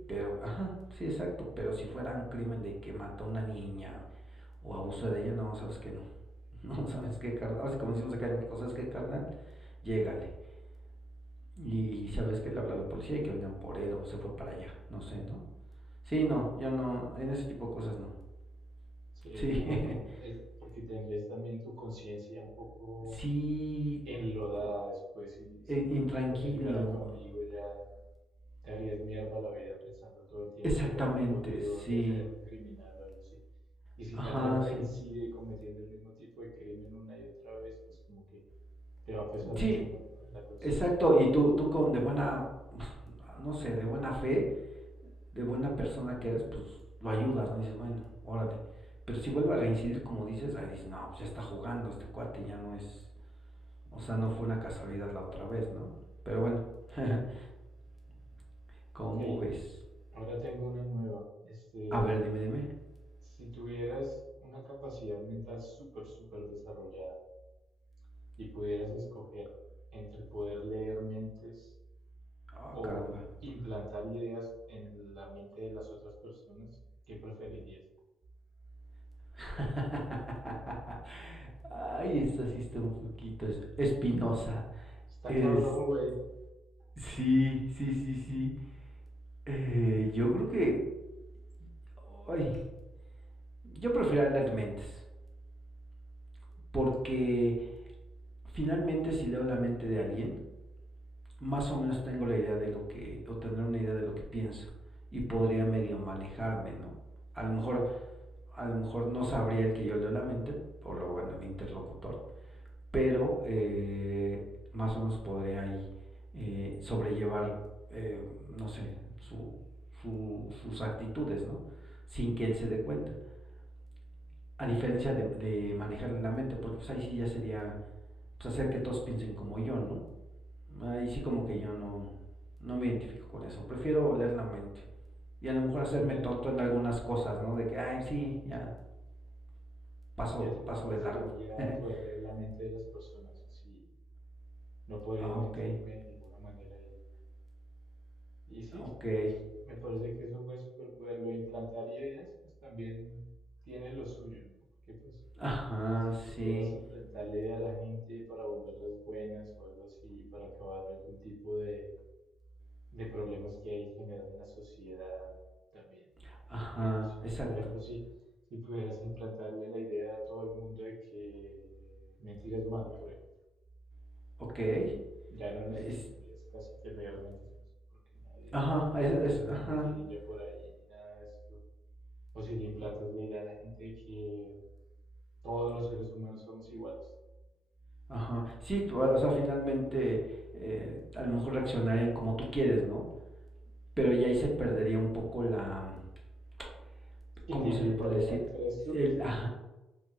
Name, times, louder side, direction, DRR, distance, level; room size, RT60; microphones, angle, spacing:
voice 1, 0.1-4.0 4.6-6.0 6.6-9.3 9.8-10.3 11.6-15.4 16.1-18.1 19.3-19.9 23.1-24.0 25.7-27.0 30.6-32.2 34.1-34.9 39.4-39.8 40.6-43.0 43.2-44.5 45.3-46.6 47.0-48.6 49.1-52.9 53.9-55.9 56.3-56.6 56.9-57.5 58.9-59.5 61.9-62.7 72.5-73.2 79.4-80.8 81.0-84.9 85.3-85.6 87.0-88.5 89.5-90.8 92.1-92.6 93.6-95.0 96.7-97.7 98.5-100.4 101.4-104.7 105.1-106.9 107.3-108.0 108.5-110.5 110.8-112.1 112.9-114.4 114.7-115.8 116.3-117.5 117.9-118.9 119.2-119.5 120.0-121.6 122.1-123.1 124.6-127.7 128.4-130.0 130.7-132.1 132.6-134.7 135.4-138.7 140.2-141.2 141.6-141.8 145.2-145.7 148.8-149.3 155.3-156.7 166.2-167.5 174.5-174.9 175.7-175.9 178.5-179.9 188.1-190.2 190.5-193.1 194.0-196.0 197.5-198.4 198.9-199.5, right 1 dB, 15° right, -3 dB, 1.0 m, -33 dB
voice 2, 19.2-23.3 24.0-28.0 28.6-33.2 34.0-38.4 39.1-40.7 59.0-59.4 60.1-62.1 63.4-67.1 68.4-69.5 69.9-71.7 72.7-73.1 73.4-76.7 77.1-77.8 85.2-86.1 135.9-136.3 140.3-143.8 144.9-147.0 148.5-148.9 149.2-149.3 149.6-152.3 152.6-153.2 153.7-154.5 154.9-155.2 156.1-161.9 162.9-165.3 165.7-166.0 166.6-166.9 167.3-168.0 168.5-173.1 175.3-177.3 178.2-178.8 179.1-181.6 182.3-184.5 185.4-187.0 197.5-199.0 199.4-199.5, equal, 75° right, -3 dB, 0.7 m, -41 dB
4.6 x 2.1 x 2.4 m, 1.0 s
cardioid pair, 90°, 0 cm